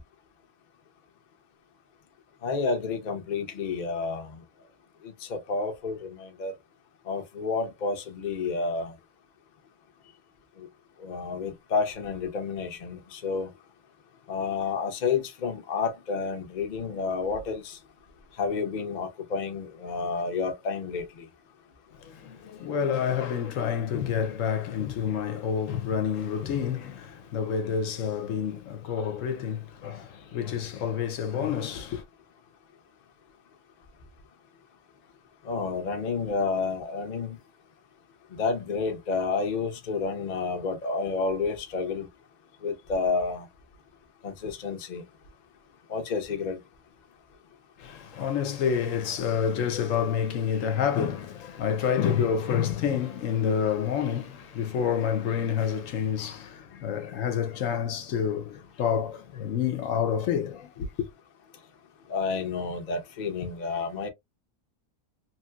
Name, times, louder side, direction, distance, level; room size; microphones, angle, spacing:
voice 1, 2.4-4.3 5.0-6.5 7.1-8.9 10.6-10.7 11.0-13.5 14.3-17.8 18.4-21.2 35.4-37.4 38.3-42.1 42.6-43.5 44.2-45.0 45.9-46.6 62.1-64.1, left 4 dB, 45° left, 0.6 m, -30 dB
voice 2, 22.0-32.0 47.8-61.1, left 8 dB, 70° left, 1.0 m, -28 dB
3.1 x 2.7 x 2.2 m
omnidirectional pair, 1.4 m